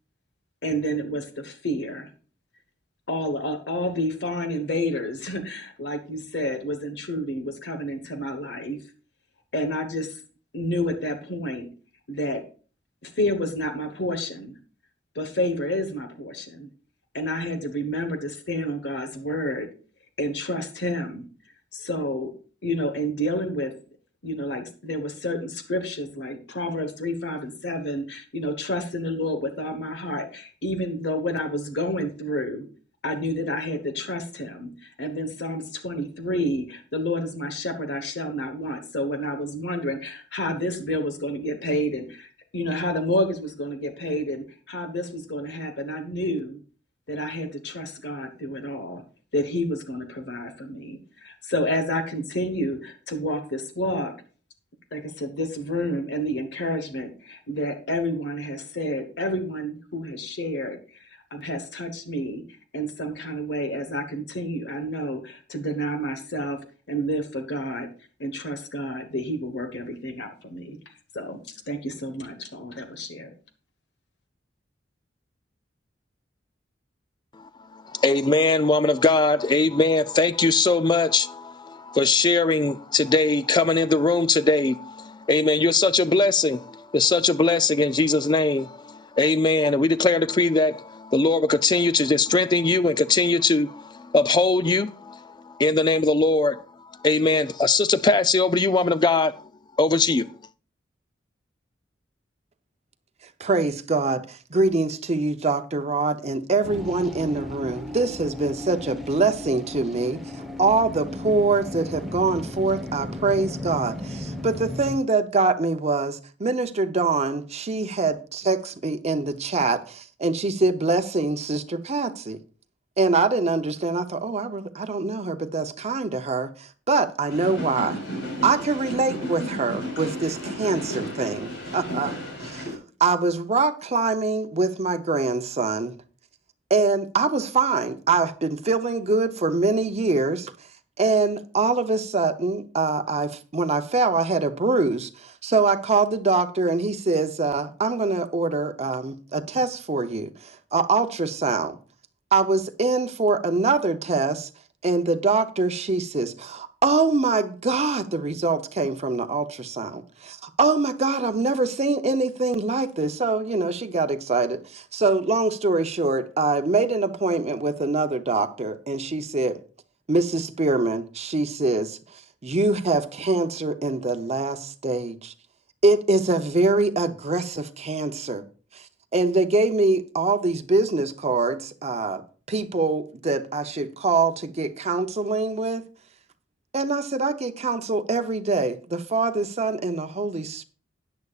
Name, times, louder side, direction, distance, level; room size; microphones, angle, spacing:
voice 1, 0.6-2.1 3.1-8.8 9.5-10.2 10.5-11.7 12.1-12.4 13.0-14.5 15.1-16.7 17.1-19.7 20.2-21.3 21.7-22.3 22.6-23.7 24.2-32.7 33.0-46.6 47.1-49.0 49.3-54.1 54.9-60.8 61.3-62.4 62.7-66.6 66.9-67.9 68.2-70.8 71.1-73.3, equal, 65° left, 1.3 m, -29 dB
voice 2, 77.9-95.2 95.6-96.6 97.0-99.3 99.8-100.3, left 3 dB, 25° left, 0.4 m, -21 dB
voice 3, 103.4-110.2 110.6-122.4 123.0-128.0 128.4-132.1 132.4-135.9 136.7-140.5 141.0-151.8 152.3-154.5 154.8-169.6 170.1-172.0 172.4-175.3 175.8-178.4 178.7-178.8 179.1-182.2 182.5-185.9 186.7-190.6, right 3 dB, 35° right, 0.7 m, -24 dB
sound 1, 106.6-115.0, left 1 dB, ahead, 1.0 m, -35 dB
sound 2, 127.3-132.7, equal, 85° left, 4.4 m, -33 dB
13.0 x 9.6 x 2.4 m
head